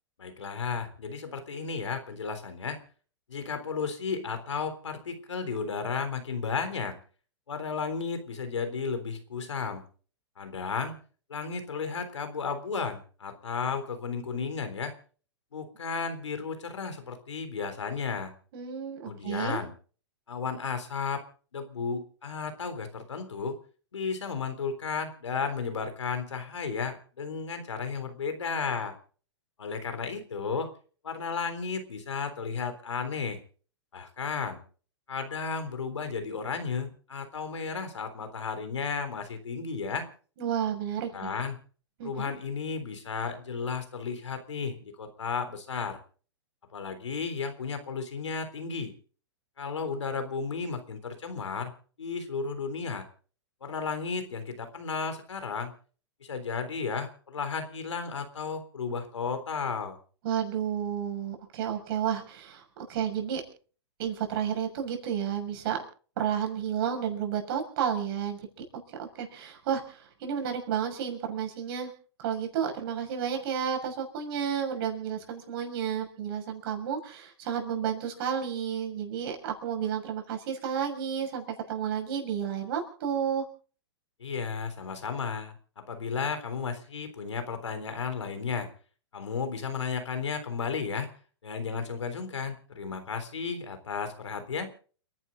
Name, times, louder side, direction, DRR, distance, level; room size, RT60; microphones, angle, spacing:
voice 1, 0.2-2.8 3.3-7.0 7.5-9.8 10.4-10.9 11.3-14.9 15.5-18.3 19.0-19.7 20.3-21.2 21.5-23.6 23.9-29.0 29.6-30.7 31.0-33.4 33.9-34.6 35.1-40.1 41.1-41.6 42.0-46.0 46.7-48.9 49.6-51.7 52.0-53.1 53.6-55.7 56.2-60.0 84.2-88.7 89.1-91.1 91.4-94.7, left 5 dB, 90° left, 9 dB, 3.7 m, -33 dB
voice 2, 18.5-19.6 40.4-41.3 42.0-42.3 60.2-62.6 62.9-63.4 64.0-65.8 66.2-68.4 69.0-71.9 72.2-83.4, right 8 dB, 55° right, 4 dB, 6.6 m, -31 dB
30.0 x 11.0 x 3.9 m, 0.42 s
hypercardioid pair, 130°, 15 cm